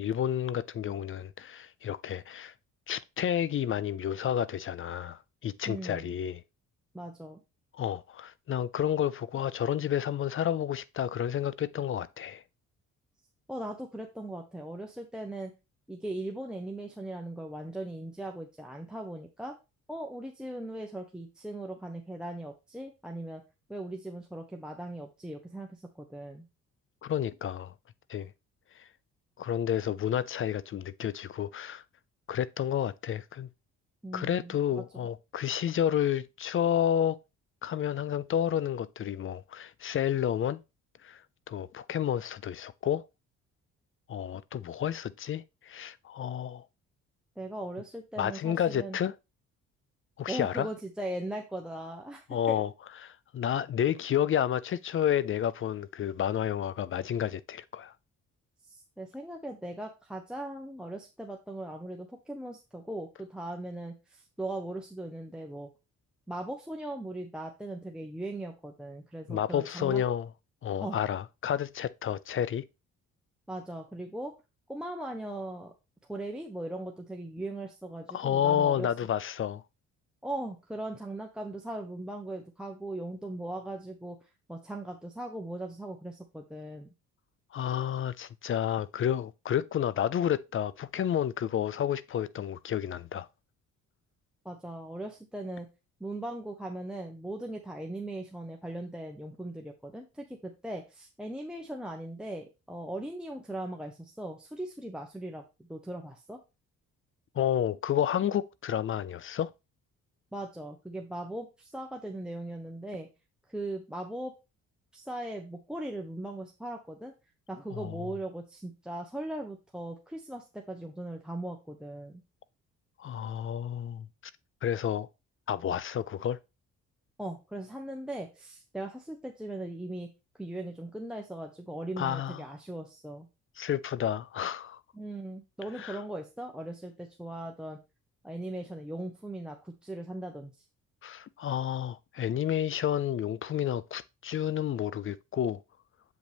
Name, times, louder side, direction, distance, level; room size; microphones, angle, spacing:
voice 1, 0.0-2.5 2.9-6.4 7.7-12.4 27.0-27.7 28.1-28.3 29.4-31.8 32.3-33.5 34.1-37.2 37.6-40.6 41.0-41.2 41.5-43.0 44.1-46.6 48.2-49.1 50.2-50.7 52.3-52.7 53.3-57.9 69.3-70.3 70.6-72.6 78.1-79.6 87.5-93.3 107.4-109.5 117.7-118.0 123.0-124.1 124.6-125.1 125.5-126.4 132.0-132.4 133.6-134.8 135.8-136.0 141.0-145.6, left 10 dB, 45° left, 0.4 m, -30 dB
voice 2, 5.6-6.1 6.9-7.4 13.5-15.5 15.9-19.6 19.9-23.4 23.7-26.4 34.0-34.8 47.4-49.0 50.3-52.6 58.7-65.7 66.3-70.0 70.8-71.0 73.5-74.3 74.7-75.7 76.1-78.9 80.2-84.2 84.5-86.9 94.4-95.7 96.0-106.4 110.3-113.1 113.5-114.3 114.9-117.1 117.5-122.2 127.2-130.1 130.3-133.3 134.9-137.8 138.2-140.5, right 1 dB, 5° right, 1.1 m, -39 dB
7.8 x 5.2 x 3.5 m
cardioid pair, 90°, 30 cm